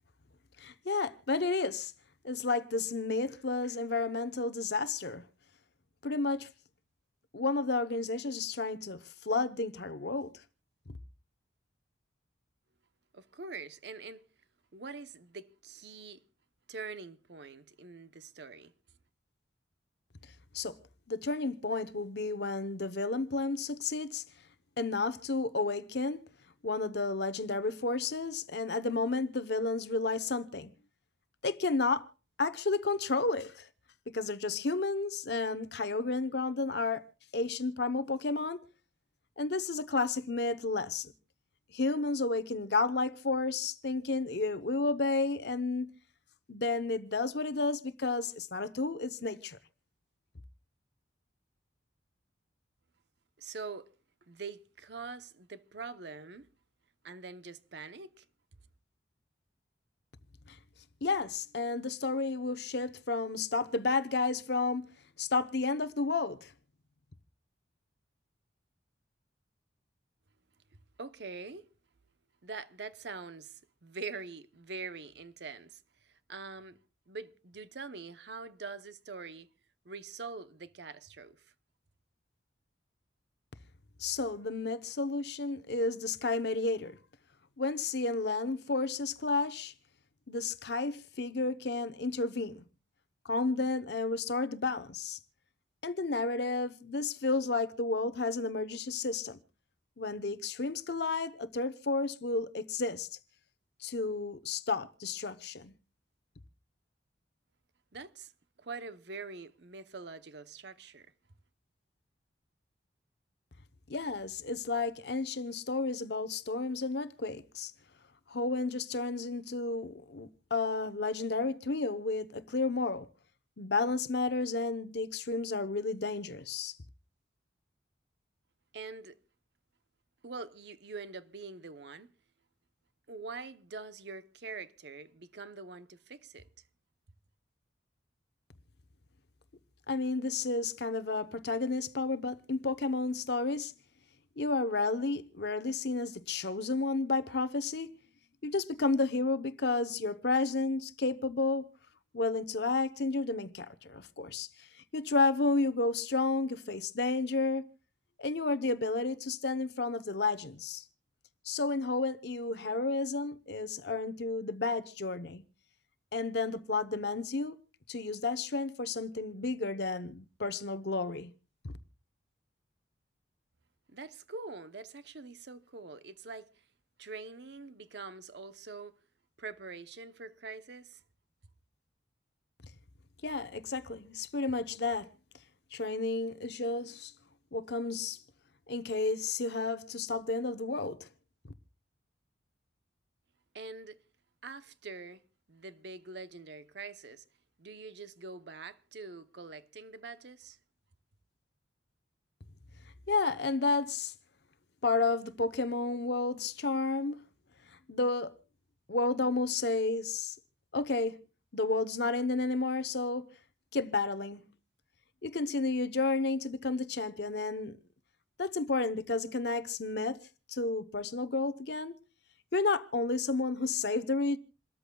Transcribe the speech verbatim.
Yeah, but it is. It's like this myth plus environmental disaster. Pretty much one of the organizations is trying to flood the entire world. Of course. And and what is the key turning point in the story? So, the turning point will be when the villain plan succeeds enough to awaken one of the legendary forces, and at the moment, the villains realize something. They cannot actually control it because they're just humans, and Kyogre and Groudon are Asian primal Pokemon. And this is a classic myth lesson. Humans awaken godlike force, thinking it will obey, and then it does what it does because it's not a tool, it's nature. So they cause the problem and then just panic? Yes, and the story will shift from stop the bad guys from stop the end of the world. Okay. That that sounds very, very intense. Um, but do tell me, how does the story resolve the catastrophe? So, the myth solution is the Sky Mediator. When sea and land forces clash, the Sky figure can intervene, calm them, and restore the balance. In the narrative, this feels like the world has an emergency system. When the extremes collide, a third force will exist to stop destruction. That's quite a very mythological structure. Yes, it's like ancient stories about storms and earthquakes. Hoenn just turns into a legendary trio with a clear moral. Balance matters and the extremes are really dangerous. And, well, you, you end up being the one. Why does your character become the one to fix it? I mean, this is kind of a protagonist power, but in Pokemon stories, you are rarely, rarely seen as the chosen one by prophecy. You just become the hero because you're present, capable, willing to act, and you're the main character, of course. You travel, you grow strong, you face danger, and you are the ability to stand in front of the legends. So in Hoenn, you heroism is earned through the badge journey, and then the plot demands you to use that strength for something bigger than personal glory. That's cool. That's actually so cool. It's like training becomes also preparation for crisis. Yeah, exactly. It's pretty much that. Training is just what comes in case you have to stop the end of the world. And after the big legendary crisis, do you just go back to collecting the badges? Yeah, and that's part of the Pokemon world's charm. The world almost says, okay, the world's not ending anymore, so keep battling. You continue your journey to become the champion, and that's important because it connects myth to personal growth again. You're not only someone who saved the, re-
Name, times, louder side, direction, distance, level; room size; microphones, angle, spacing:
voice 1, 0.6-1.9 2.2-5.3 6.0-6.5 7.3-10.3 10.9-11.0 20.5-20.8 21.1-24.2 24.8-26.2 26.6-30.7 31.4-32.1 32.4-33.7 34.1-37.0 37.3-38.6 39.4-41.1 41.7-45.9 46.5-49.6 61.0-64.9 65.2-66.5 84.0-87.0 87.6-89.7 90.3-92.6 93.2-95.2 95.8-99.4 100.0-103.1 103.8-105.7 113.9-117.7 118.3-123.1 123.6-126.7 139.9-143.7 144.4-147.9 148.4-151.7 152.1-154.5 154.9-157.7 158.2-160.8 161.4-165.4 166.1-167.6 167.9-171.3 171.6-171.7 183.2-185.1 185.7-187.1 187.5-188.2 188.7-191.1 203.1-204.1 204.8-207.2 207.9-208.3 208.9-210.3 210.7-211.2 211.5-213.3 213.7-214.4 215.2-217.7 218.4-220.2 220.5-222.0 222.5-224.4, left 3 dB, 65° left, 0.8 m, -31 dB
voice 2, 13.1-14.3 14.7-16.3 16.7-18.7 53.4-53.9 54.3-56.5 57.0-58.3 71.0-71.7 72.4-76.8 77.1-79.5 79.8-81.5 107.9-108.3 108.6-111.1 128.7-129.2 130.2-132.1 133.1-136.5 173.9-176.6 177.0-179.0 179.4-181.0 193.5-194.0 194.4-195.2 195.5-197.2 197.6-200.6, right 4 dB, 65° right, 0.8 m, -44 dB
28.0 x 13.5 x 2.3 m
head